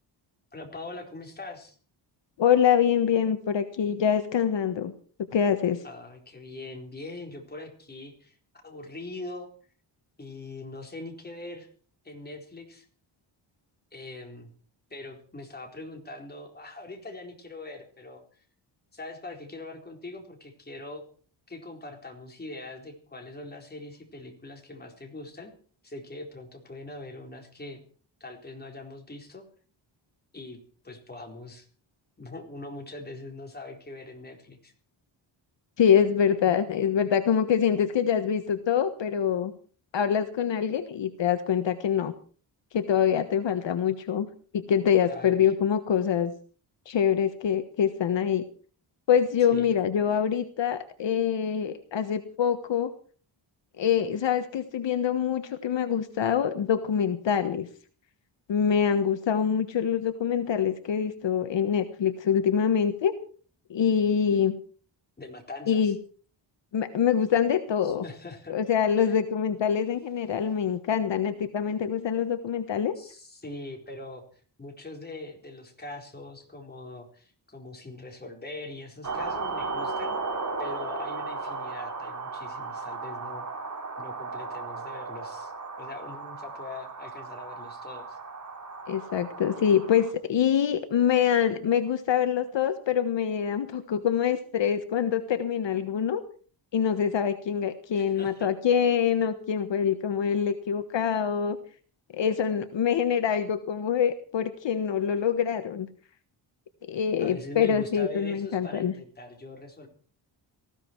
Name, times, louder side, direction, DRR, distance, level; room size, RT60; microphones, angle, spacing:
voice 1, 0.5-1.8 5.8-8.4 8.6-9.5 10.2-11.7 12.0-12.9 13.9-14.5 14.9-18.2 18.9-21.1 21.5-25.5 25.8-27.8 28.2-29.4 30.3-30.6 30.8-31.7 32.2-34.7 45.1-45.5 49.5-49.7 65.2-65.9 67.8-68.6 69.0-69.1 72.9-80.2 80.6-83.5 84.0-85.5 85.8-88.2 98.0-98.5 107.2-109.9, left 2 dB, 20° left, 2 dB, 4.3 m, -42 dB
voice 2, 2.4-4.9 5.3-5.8 35.8-39.5 39.9-42.1 42.7-44.3 44.5-46.3 46.9-48.4 49.1-52.9 53.8-57.7 58.5-63.1 63.7-64.6 65.7-65.9 66.7-68.0 68.5-72.9 88.9-96.2 96.7-101.6 102.1-105.9 106.9-108.9, left 8 dB, 65° left, 9 dB, 1.4 m, -25 dB
sound 1, 79.0-90.1, right 3 dB, 35° right, 3.0 m, -35 dB
19.0 x 16.0 x 4.6 m, 0.43 s
wide cardioid pair, 150°, 46 cm